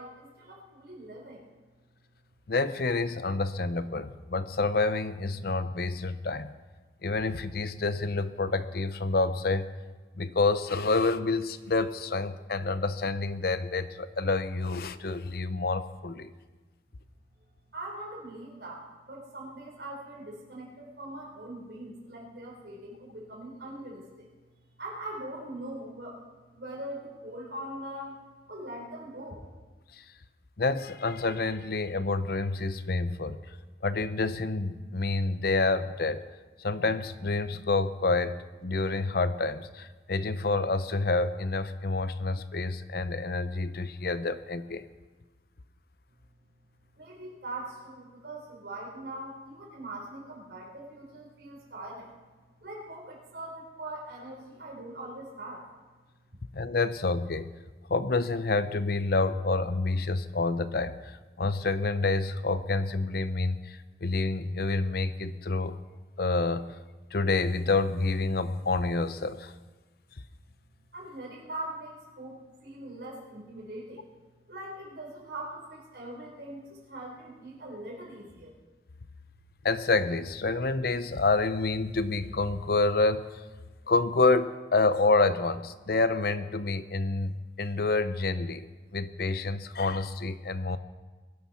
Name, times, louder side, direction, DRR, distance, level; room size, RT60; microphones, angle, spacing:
voice 1, 0.0-1.5 17.7-24.3 24.8-26.2 26.5-28.2 28.5-29.5 46.9-52.1 52.6-55.7 70.9-74.1 74.5-78.5, right 1 dB, 65° right, -1 dB, 4.2 m, -41 dB
voice 2, 2.5-6.5 7.0-9.7 10.2-16.3 30.6-33.4 33.8-36.2 36.6-44.9 56.5-57.5 57.9-65.8 66.2-66.7 67.1-69.5 79.6-83.3 83.9-87.3 87.6-88.7 88.9-90.8, left 3 dB, 55° left, 13 dB, 0.7 m, -28 dB
22.0 x 11.5 x 4.4 m, 1.3 s
head